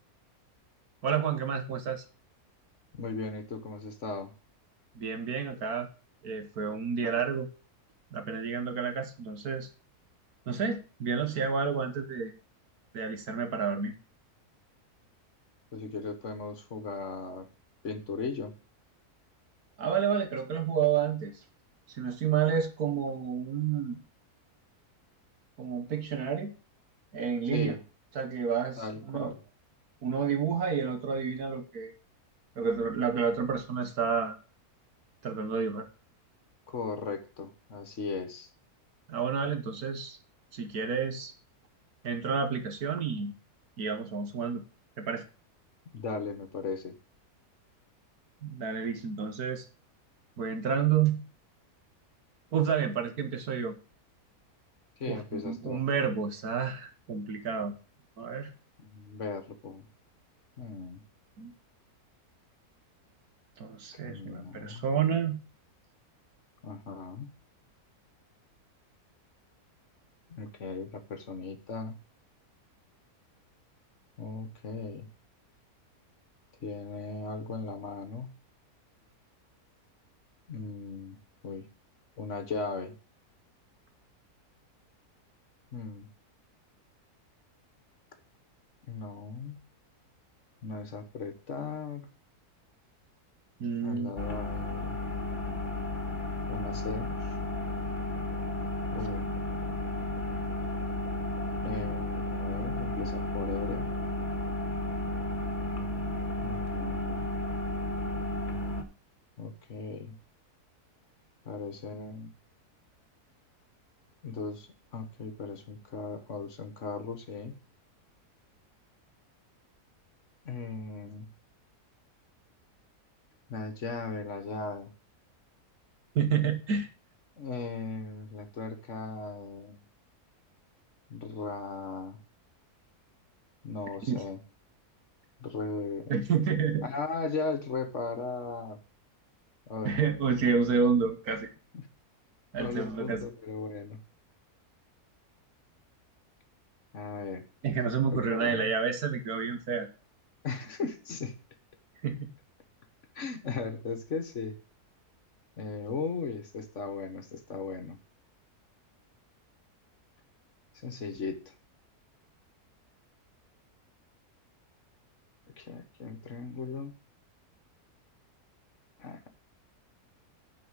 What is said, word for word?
Hola Juan, ¿qué más? ¿Cómo estás? Muy bien, ¿y tú cómo has estado? Bien, bien, acá eh, fue un día largo, apenas llegando acá a la casa, entonces, no sé, viendo si hago algo antes de, de alistarme para dormir. Pues si quieres podemos jugar pinturillo. Ah, vale, vale, creo que lo he jugado antes. Si no estoy mal, es como un, como un Pictionary en línea. Sí, O sea, que vas, tal cual. uno, uno dibuja y el otro adivina lo que, lo que, lo que la otra persona está tratando de dibujar. Correcto, así es. Ah, bueno, vale, entonces, si quieres, entro a la aplicación y, y vamos, vamos jugando. ¿Te parece? Dale, me parece. Dale, listo. Entonces, voy entrando. Uf, dale, parece que empiezo yo. Sí, Uf, un, empiezas un tú. verbo, está complicado. A ver. Verbo. Mm, Entonces, una no. persona. Ajá. Ok, la personita. Ok. Tiene algo en la mano. Mm, uy, una llave. Mm, no, no es apretar. Al mm, lado hay un hacer. Uy, eh, a ver, empieza por R. Mm, ok, parecen dos. Ok, parece un carro, un carro, sí. Eh, la llave, la llave. Eh, la tuerca. Ra, no sé. Re, ah, ya, es reparar. Ay, Uy, sí, un segundo, casi. Al solo un segundo casi. segundo, pero bueno. A ver, Es que no se me ocurrió nada y la toca. llave esa me quedó bien fea. Sí, la verdad es que sí. Eh, uy, este está bueno, este está bueno. Sencillito. Aquí, aquí un triángulo. Ah,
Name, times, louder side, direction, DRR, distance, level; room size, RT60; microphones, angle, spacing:
voice 1, 1.0-2.0 4.9-5.9 6.2-7.5 8.1-9.7 10.5-12.3 12.9-13.9 19.8-21.3 21.9-24.0 25.6-26.5 27.1-27.8 28.1-28.8 29.1-29.3 30.0-31.9 32.6-34.4 35.2-35.9 39.1-40.2 40.5-41.3 42.0-43.3 43.8-44.6 45.0-45.3 48.4-49.6 50.4-51.2 52.5-53.7 55.1-57.7 58.2-58.5 61.4-61.5 63.6-65.4 93.6-94.1 126.1-126.9 134.1-134.2 136.1-136.8 139.8-141.5 142.5-143.3 147.6-149.9 152.0-152.3, right 6 dB, 70° right, 7 dB, 1.7 m, -30 dB
voice 2, 2.9-4.3 15.7-17.5 17.8-18.5 27.5-27.8 28.8-29.4 36.7-38.5 45.9-47.0 55.0-55.8 58.8-59.9 60.6-61.0 63.9-65.1 66.6-67.3 70.3-71.9 74.2-75.1 76.6-78.3 80.5-81.2 81.4-81.7 82.2-83.0 85.7-86.1 88.9-89.6 90.6-92.1 93.8-95.0 96.5-97.4 98.9-99.2 101.6-103.9 106.4-107.3 109.4-110.2 111.4-112.3 114.2-117.6 120.4-121.3 123.5-124.9 127.4-129.8 131.1-132.2 133.6-134.4 135.4-136.1 136.8-138.8 139.7-139.9 141.7-141.9 142.6-144.0 146.9-147.5 148.1-148.7 150.4-151.3 153.1-154.6 155.6-158.0 160.8-161.5 165.6-166.9 169.0-169.3, left 4 dB, 55° left, 8 dB, 1.5 m, -37 dB
Solder fan vibration, 94.2-108.8, left 2 dB, 30° left, 1.7 m, -33 dB
9.9 x 4.9 x 7.3 m, 0.35 s
omnidirectional pair, 1.6 m